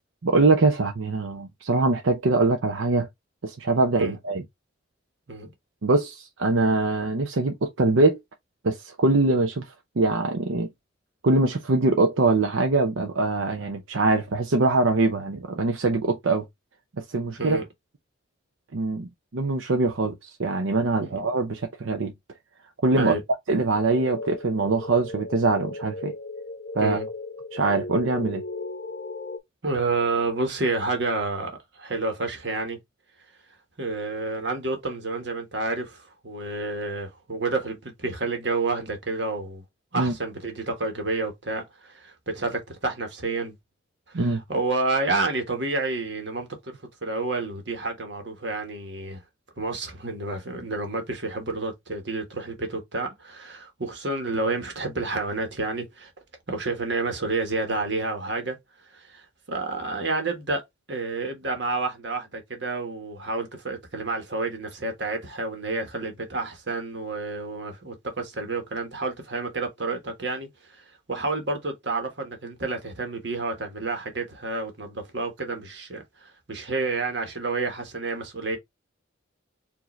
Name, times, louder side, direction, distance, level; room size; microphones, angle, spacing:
voice 1, 0.2-3.1 3.4-4.4 5.8-8.2 8.6-10.7 11.2-16.5 17.0-17.6 18.7-22.1 22.8-23.1 23.5-26.1 26.7-27.0 27.5-28.4 40.0-40.1 44.1-44.4, right 3 dB, 80° right, 0.7 m, -23 dB
sound 1, 23.7-29.4, left 2 dB, 50° left, 0.6 m, -36 dB
voice 2, 29.6-32.8 33.8-39.6 39.9-43.5 44.1-46.7 47.0-49.2 49.6-56.1 56.5-58.6 58.9-60.6 60.9-70.5 71.1-78.6, right 3 dB, 60° right, 1.3 m, -29 dB
4.9 x 2.7 x 3.1 m
head